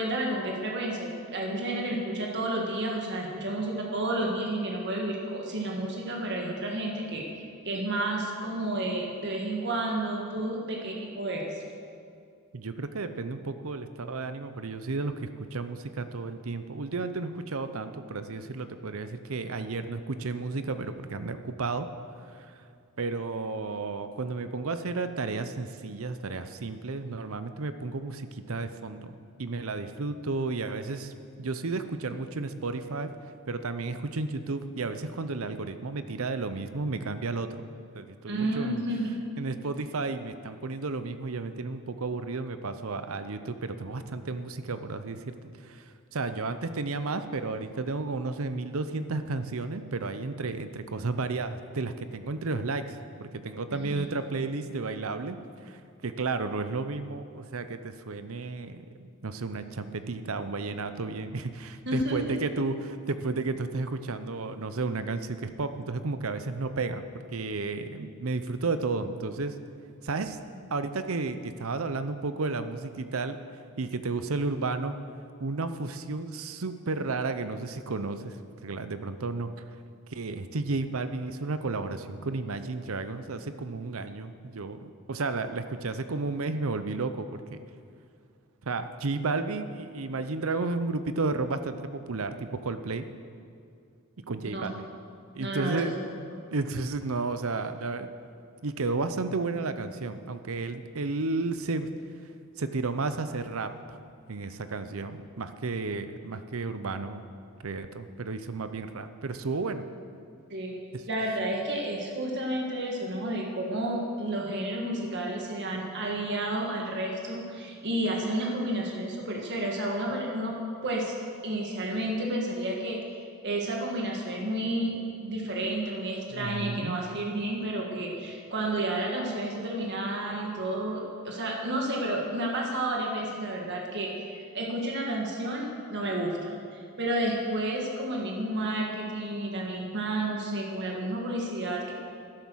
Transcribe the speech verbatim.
Cuéntame con qué frecuencia. Hay mucha gente que lo escucha todos los días, o sea, escucha música todos los días y que no puede vivir co- sin la música, pero hay otra gente que, que es más como de, de vez en cuando. ¿Tú de qué equipo eres? Yo creo que depende un poco del estado de ánimo, pero yo soy de los que escucha música todo el tiempo. Últimamente no he escuchado tanto, por así decirlo. Te podría decir que ayer no escuché música, pero porque andé ocupado. Pero cuando me pongo a hacer tareas sencillas, tareas simples, normalmente me pongo musiquita de fondo y me la disfruto y a veces yo soy de escuchar mucho en Spotify, pero también escucho en YouTube y a veces cuando el algoritmo me tira de lo mismo, me cambia al otro. O sea, si estoy mucho en, Mm. en Spotify y me están poniendo lo mismo y ya me tiene un poco aburrido, me paso a, a YouTube, pero tengo bastante música, por así decirte. O sea, yo antes tenía más, pero ahorita tengo como, no sé, mil doscientas canciones, pero hay entre, entre cosas variadas, de las que tengo entre los likes, porque tengo también otra playlist de bailable, que claro, no es lo mismo, o sea, que te suene, no sé, una champetita, un vallenato bien, después de que tú, después de que tú estés escuchando, no sé, una canción que es pop, entonces como que a veces no pega, porque me disfruto de todo, entonces, ¿sabes? Ahorita que, que estabas hablando un poco de la música y tal, y que te gusta el urbano, una fusión súper rara que no sé si conoces, porque la- de pronto no, que este J Balvin hizo una colaboración con Imagine Dragons hace como un año. Yo, o sea, la, la escuché hace como un mes y me volví loco porque, o sea, J Balvin y Imagine Dragons es un grupito de rock bastante popular, tipo Coldplay, y con J Balvin. No, no, no, Entonces, no. entonces no, o sea, la- y quedó bastante buena la canción, aunque él, él se, se tiró más a hacer rap en esa canción, más que, más que urbano, reggaetón, pero hizo más bien rap, pero estuvo bueno. Sí, Es- la verdad es que es justamente eso, ¿no? De cómo los géneros musicales se han aliado al resto y hacen unas combinaciones súper chéveres. O sea, uno, uno pues inicialmente pensaría que esa combinación es muy diferente, muy extraña y que no Ujú. va a salir bien, pero que cuando ya la canción está terminada y todo, o sea, no sé, pero me ha pasado varias veces, la verdad, que escucho una canción, no me gusta. Pero después, como el mismo marketing y la misma, no sé, como la misma publicidad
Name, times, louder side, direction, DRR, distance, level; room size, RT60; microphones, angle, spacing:
voice 1, 0.0-7.3 7.6-11.6 38.3-39.1 53.7-54.0 61.8-62.4 94.5-94.7 95.4-96.0 110.5-110.7 111.1-120.6 120.8-121.2 121.4-123.0 123.4-141.9, right 1 dB, 55° right, -1 dB, 1.7 m, -31 dB
voice 2, 12.5-21.9 22.3-22.6 23.0-31.1 31.4-33.1 33.5-37.6 37.9-38.8 39.4-45.4 45.6-69.6 70.0-70.4 70.7-73.4 73.8-75.0 75.4-79.5 80.1-87.6 88.6-93.1 94.3-94.9 95.3-95.9 96.5-98.1 98.6-101.9 102.6-104.0 104.3-107.2 107.6-109.8 110.9-111.0 126.3-127.0, right 3 dB, 70° right, 10 dB, 0.7 m, -32 dB
12.5 x 10.5 x 6.4 m, 2.3 s
head